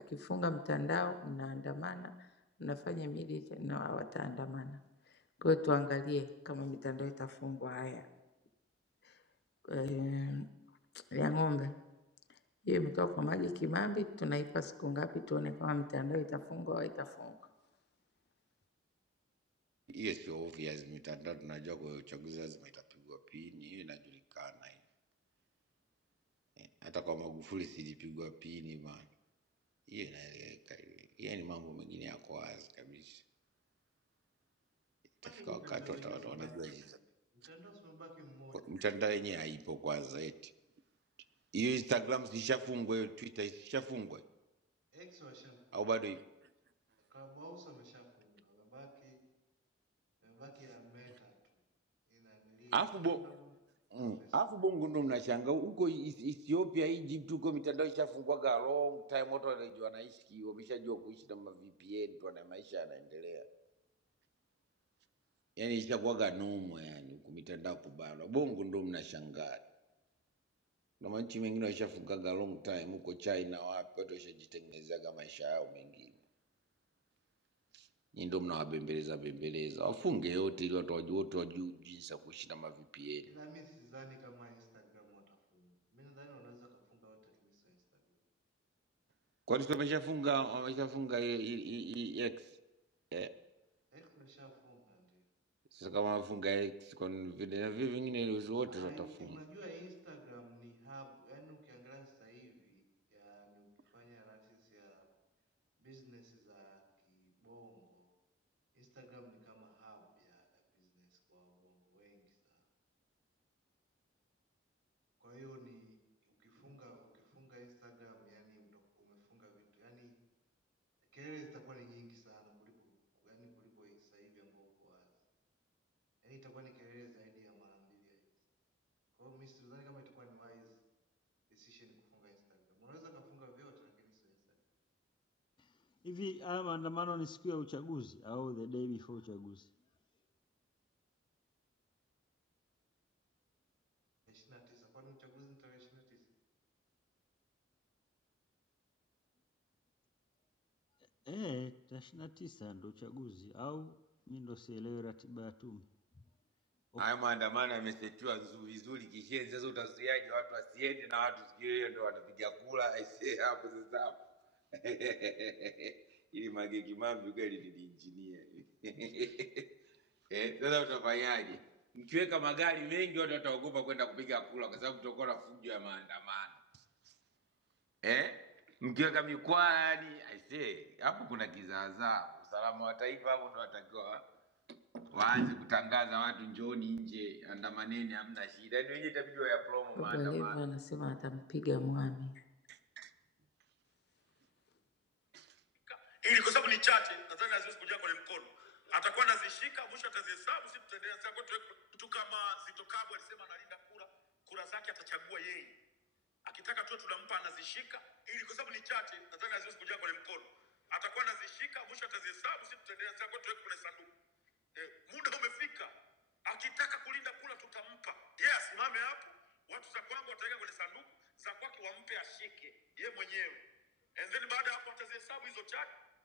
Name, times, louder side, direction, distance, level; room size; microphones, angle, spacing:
voice 1, 0.2-2.1 2.6-4.8 5.4-8.0 9.7-10.4 11.1-11.7 12.6-17.3 190.0-192.4 195.9-196.0 196.2-200.6 200.9-201.6 202.0-203.6 203.9-204.1 204.5-205.6 206.6-208.0 208.3-210.4 210.9-212.6 212.9-213.9 214.8-215.9 216.4-219.1 219.7-221.0 221.4-222.7 223.0-223.6 224.2-225.9, left 5 dB, 60° left, 0.8 m, -37 dB
voice 2, 19.9-24.7 26.8-29.1 29.9-30.8 31.2-33.2 35.5-36.7 38.7-40.5 41.5-44.2 45.7-46.2 52.7-53.2 53.9-63.4 65.6-69.6 71.0-76.1 78.1-83.3 89.5-92.3 93.1-93.3 95.7-99.4 157.0-164.1 164.7-165.9 166.3-169.7 170.3-171.6 171.9-176.5 178.0-178.4 178.8-184.2 184.7-190.6 193.0-193.1 195.3-195.5, right 4 dB, 60° right, 0.6 m, -37 dB
voice 3, 35.2-37.0 37.3-38.7 44.9-46.0 47.1-49.2 50.2-51.6 52.1-53.5 53.9-54.4 83.3-88.2 93.9-95.2 98.7-103.7 103.9-105.1 105.8-108.1 108.7-112.6 115.2-115.9 116.2-120.1 121.1-125.1 126.2-128.3 129.2-130.7 131.5-134.6 144.3-146.2, right 1 dB, 90° right, 3.1 m, -56 dB
voice 4, 136.0-139.6 151.3-154.0 154.3-155.8 156.9-157.0, left 3 dB, 25° left, 0.3 m, -43 dB
19.0 x 12.5 x 3.9 m
head